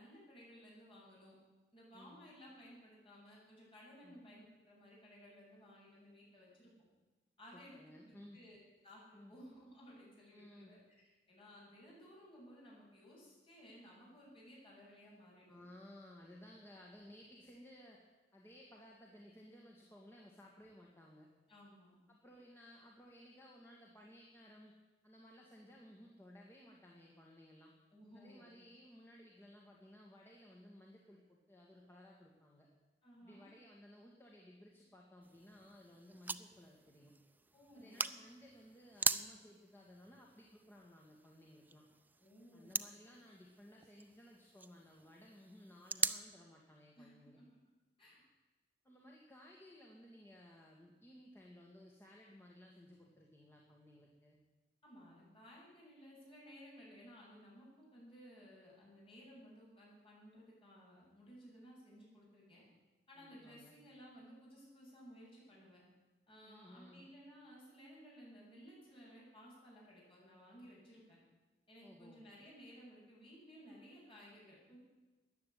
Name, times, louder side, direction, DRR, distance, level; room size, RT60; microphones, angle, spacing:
voice 1, 0.0-1.3 1.7-6.9 7.4-8.6 8.8-10.8 11.3-15.7 21.5-21.9 27.9-28.5 33.0-33.5 37.5-38.0 42.2-42.9 47.0-47.4 48.0-48.2 54.8-62.6 63.1-65.8 66.3-71.2 71.7-74.8, equal, 30° left, -4 dB, 7.6 m, -58 dB
voice 2, 7.5-8.4 9.1-9.3 10.3-10.7 15.5-18.0 18.3-21.3 22.1-24.7 25.0-27.7 28.1-32.7 33.2-37.1 37.8-41.8 42.5-47.4 48.8-54.4 63.2-63.8 66.5-67.1 71.8-72.2, left 1 dB, 15° left, -2 dB, 2.0 m, -58 dB
sound 1, 35.2-46.2, right 3 dB, 10° right, 0.5 m, -43 dB
14.0 x 10.5 x 9.6 m, 1.2 s
head